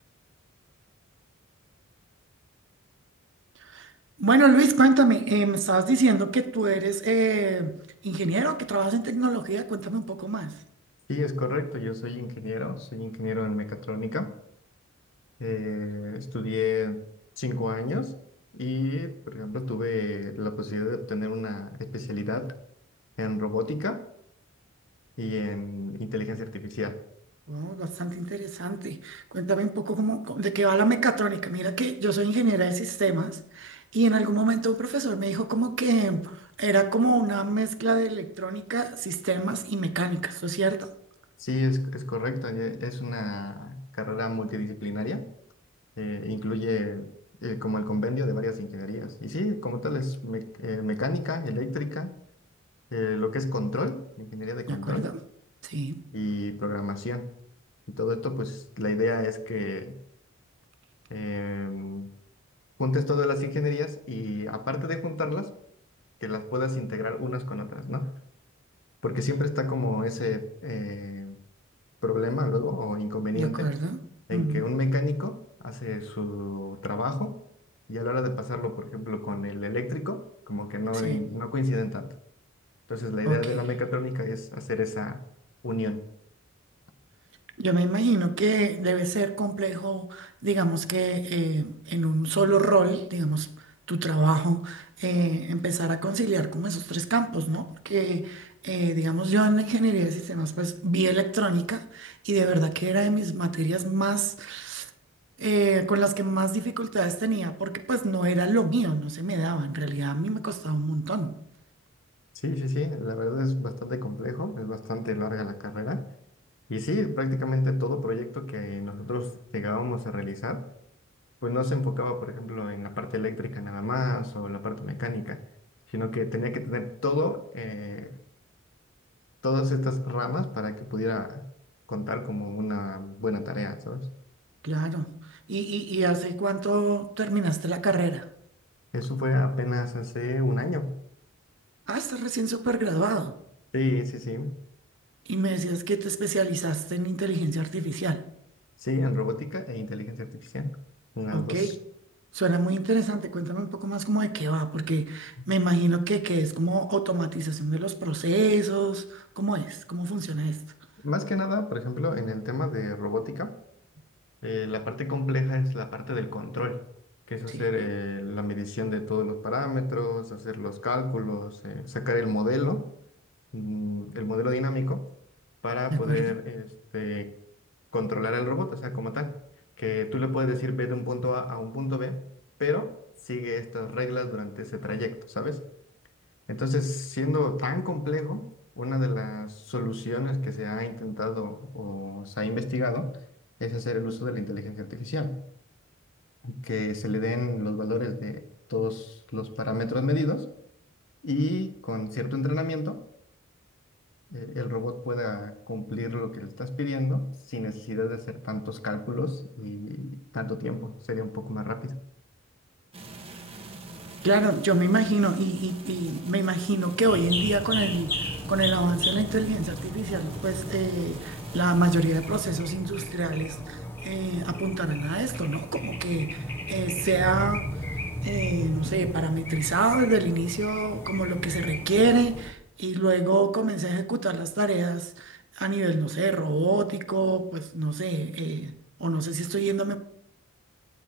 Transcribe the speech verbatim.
Bueno, Luis, cuéntame, eh, me estabas diciendo que tú eres eh, ingeniero, que trabajas en tecnología, cuéntame un poco más. Sí, es correcto. Yo soy ingeniero, soy ingeniero en mecatrónica. Eh, estudié cinco años y, por ejemplo, tuve la posibilidad de obtener una especialidad en robótica y en inteligencia artificial. Oh, bastante interesante. Cuéntame un poco cómo, cómo- de qué va la mecatrónica. Mira que yo soy ingeniera de sistemas y en algún momento un profesor me dijo como que era como una mezcla de electrónica, sistemas y mecánica, ¿eso es cierto? Sí, es, es correcto. eh, Es una carrera multidisciplinaria. Eh, incluye eh, como el convenio de varias ingenierías. Y sí, como tal es me- eh, mecánica, eléctrica, eh, lo que es control, ingeniería de ¿De control acuerdo? Sí. y programación. Y todo esto, pues la idea es que em, juntes todas las ingenierías y aparte de juntarlas, que las puedas integrar unas con otras, ¿no? Porque siempre está como ese eh, problema luego o ¿De inconveniente acuerdo? en que un Ujú. mecánico hace su trabajo y a la hora de pasarlo, por ejemplo, con el eléctrico, como que no, Sí. no coinciden tanto. Entonces, la idea Ok. de la mecatrónica es hacer esa unión. Yo me imagino que debe ser complejo, digamos que eh, en un solo rol, digamos, tu trabajo, eh, empezar a conciliar como esos tres campos, ¿no? Porque, eh, digamos, yo en la ingeniería de sistemas, pues vi electrónica y de verdad que era de mis materias más eh, con las que más dificultades tenía, porque pues no era lo mío, no se me daba, en realidad a mí me costaba un montón. Sí, sí, sí, la verdad es bastante complejo, es bastante larga la carrera. Y sí, prácticamente todo proyecto que nosotros llegábamos a realizar, pues no se enfocaba, por ejemplo, en la parte eléctrica nada más o la parte mecánica, sino que tenía que tener todo, eh, todas estas ramas para que pudiera contar como una buena tarea, ¿sabes? Claro. ¿Y, y, y hace cuánto terminaste la carrera? Eso fue apenas hace un año. Ah, estás recién súper graduado. Sí, sí, sí. Y me decías que te especializaste en inteligencia artificial. Sí, en robótica e inteligencia artificial. Unas Ok, dos. suena muy interesante. Cuéntame un poco más como de qué va, porque me imagino que, que es como automatización de los procesos. ¿Cómo es? ¿Cómo funciona esto? Más que nada, por ejemplo, en el tema de robótica. Eh, la parte compleja es la parte del control, que es hacer Sí, eh, la medición de todos los parámetros, hacer los cálculos, eh, sacar el modelo, mm, el modelo dinámico, para ¿de acuerdo? poder este, controlar el robot, o sea, como tal, que tú le puedes decir ve de un punto A a un punto B, pero sigue estas reglas durante ese trayecto, ¿sabes? Entonces, siendo tan complejo, una de las soluciones que se ha intentado o se ha investigado es hacer el uso de la inteligencia artificial, que se le den los valores de todos los parámetros medidos y con cierto entrenamiento eh, el robot pueda cumplir lo que le estás pidiendo sin necesidad de hacer tantos cálculos y tanto tiempo. Sería un poco más rápido. Claro, yo me imagino, y, y- y me imagino que hoy en día con el, con el avance de la inteligencia artificial, pues eh, la mayoría de procesos industriales eh, apuntarán a esto, ¿no? Como que eh, sea, eh, no sé, parametrizado desde el inicio como lo que se requiere y luego comience a ejecutar las tareas a nivel, no sé, robótico, pues no sé, eh, o no sé si estoy yéndome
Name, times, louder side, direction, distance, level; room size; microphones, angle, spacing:
voice 1, 4.2-7.8 8.0-10.6 27.5-40.9 54.7-55.1 55.6-56.0 73.3-74.0 74.3-74.7 81.0-81.2 83.3-83.6 87.6-93.5 93.9-104.9 105.4-111.3 134.6-138.3 141.9-143.3 145.3-148.3 151.3-151.8 152.3-160.6 167.5-167.7 175.9-176.4 214.2-227.7 228.2-238.7 239.0-240.0, right 3 dB, 60° right, 1.1 m, -26 dB
voice 2, 11.1-14.3 15.4-17.0 17.4-18.2 18.5-22.5 23.2-24.0 25.2-27.0 41.4-45.2 46.0-47.1 47.4-52.1 52.9-55.1 56.1-57.3 57.9-60.0 61.1-62.1 62.8-65.5 66.2-68.1 69.0-71.4 72.0-73.7 74.3-75.4 75.6-77.3 77.9-82.1 82.9-85.2 85.6-86.0 112.4-116.0 116.7-120.6 121.4-125.4 125.9-128.2 129.4-131.4 131.9-134.1 138.9-140.9 143.7-144.6 148.8-150.8 151.2-151.7 161.0-163.5 164.4-166.8 167.3-172.8 173.5-175.0 175.6-177.3 177.9-179.4 179.8-182.2 182.6-182.9 183.3-185.6 186.5-188.5 188.8-193.2 193.6-195.4 196.4-198.4 198.7-200.5 201.2-203.0 204.3-212.0, left 2 dB, 65° left, 1.3 m, -30 dB
sound 1, 212.9-222.4, right 2 dB, 30° right, 1.6 m, -43 dB
sound 2, 217.1-232.5, left 1 dB, 10° left, 1.5 m, -34 dB
16.5 x 9.8 x 4.8 m
head